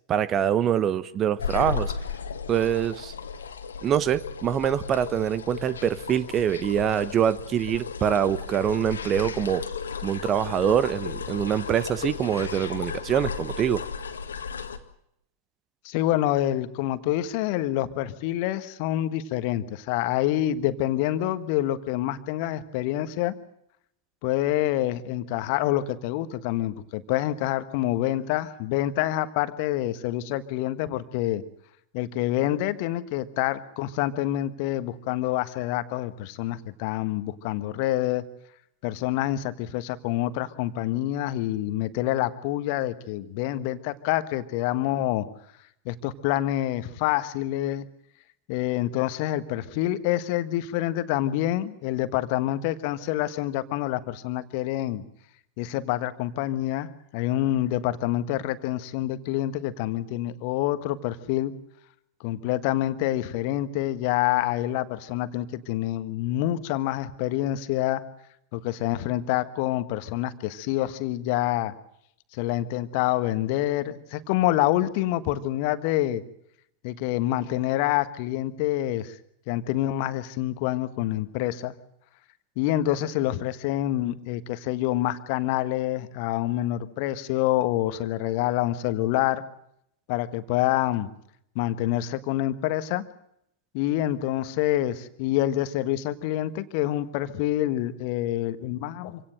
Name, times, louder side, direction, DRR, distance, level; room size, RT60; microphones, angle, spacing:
voice 1, 0.1-1.9 2.5-3.1 3.8-9.6 10.0-13.8, right 9 dB, 30° right, 17 dB, 0.9 m, -24 dB
sound 1, 1.4-14.8, left 6 dB, 70° left, 1.8 m, -34 dB
voice 2, 15.8-23.3 24.2-31.4 31.9-38.2 38.8-45.3 45.8-47.9 48.5-55.0 55.6-61.5 62.2-68.0 68.5-71.7 72.3-76.2 76.8-79.1 79.5-81.7 82.6-89.4 90.1-91.1 91.5-93.0 93.7-99.2, left 14 dB, 45° left, 13 dB, 1.4 m, -27 dB
26.0 x 17.5 x 7.7 m, 0.75 s
figure-of-eight pair, 90°, 0 cm